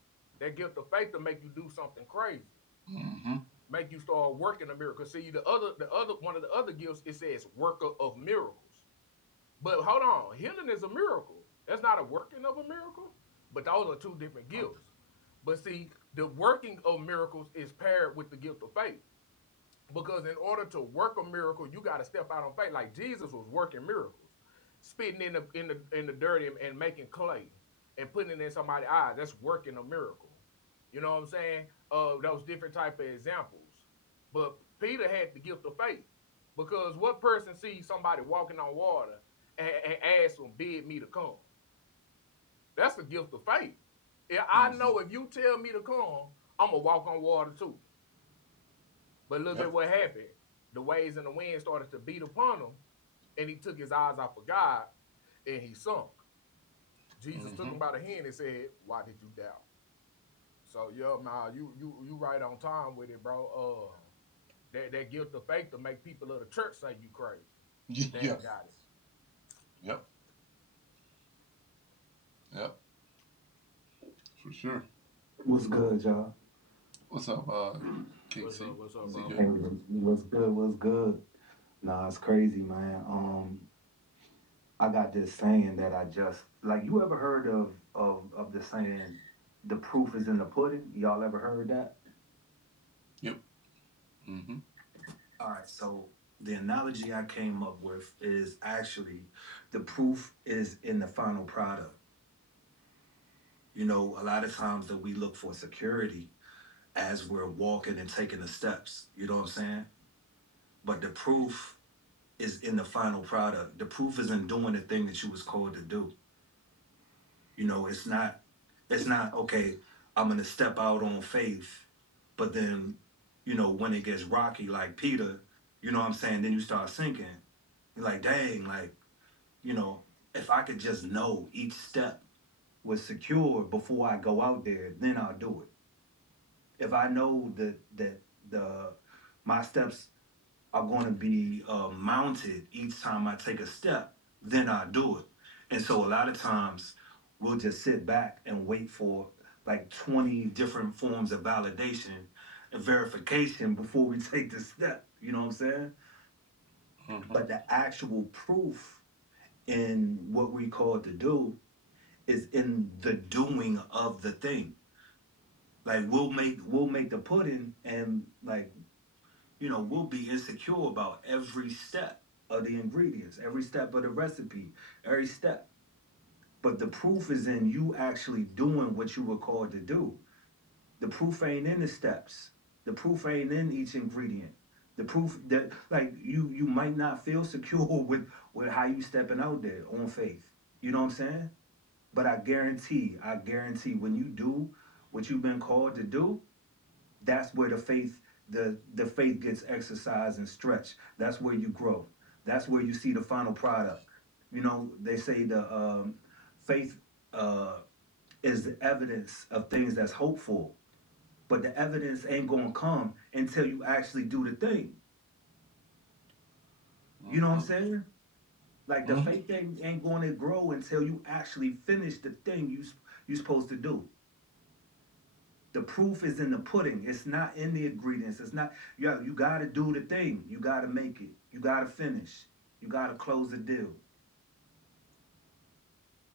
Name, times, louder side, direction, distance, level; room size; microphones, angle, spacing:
voice 1, 0.4-2.4 3.7-8.5 9.6-13.1 13.5-14.8 15.4-19.0 19.9-24.1 24.8-27.5 28.0-30.1 30.9-33.7 34.3-34.5 34.8-36.0 36.6-39.2 39.6-41.4 42.8-43.7 44.3-46.3 46.6-47.8 49.3-50.3 50.7-52.8 53.4-54.9 55.5-56.1 57.2-59.6 60.7-64.0 64.7-67.4 68.1-68.6 78.4-79.3, left 6 dB, 75° left, 0.5 m, -32 dB
voice 2, 2.9-3.4 14.5-14.6 44.5-44.9 49.5-49.7 57.3-57.7 67.9-68.5 69.8-70.0 72.5-72.7 74.0-74.1 74.4-74.8 77.1-77.9 78.3-78.7 79.1-79.4 88.8-89.3 93.2-93.4 94.2-94.6 157.0-157.4 217.2-217.7 219.1-219.4, right 3 dB, 30° right, 0.7 m, -38 dB
voice 3, 75.4-76.3 77.8-78.0 79.0-81.2 81.8-83.6 84.8-89.2 89.6-91.9 95.4-96.1 96.4-101.9 103.7-106.6 106.9-109.8 110.8-111.7 112.4-116.1 117.6-118.3 118.9-119.8 120.2-121.8 122.4-122.9 123.5-125.4 125.8-127.4 128.0-128.9 129.6-130.0 130.3-132.2 132.8-135.7 136.8-138.2 138.4-139.2 139.5-140.0 140.7-144.1 144.4-149.3 149.7-156.2 157.3-158.9 159.7-161.5 162.3-164.7 165.8-168.8 169.6-172.1 172.5-175.6 176.6-180.2 181.0-182.5 182.9-184.5 185.0-190.4 190.8-191.5 192.1-194.7 195.1-196.4 197.2-198.1 198.5-202.0 202.4-204.0 204.5-206.1 206.7-207.0 207.3-207.8 208.4-210.7 211.5-214.9 217.3-218.0 218.9-224.0 225.7-232.4 232.8-234.0, right 1 dB, 75° right, 1.4 m, -31 dB
4.1 x 2.4 x 3.5 m
head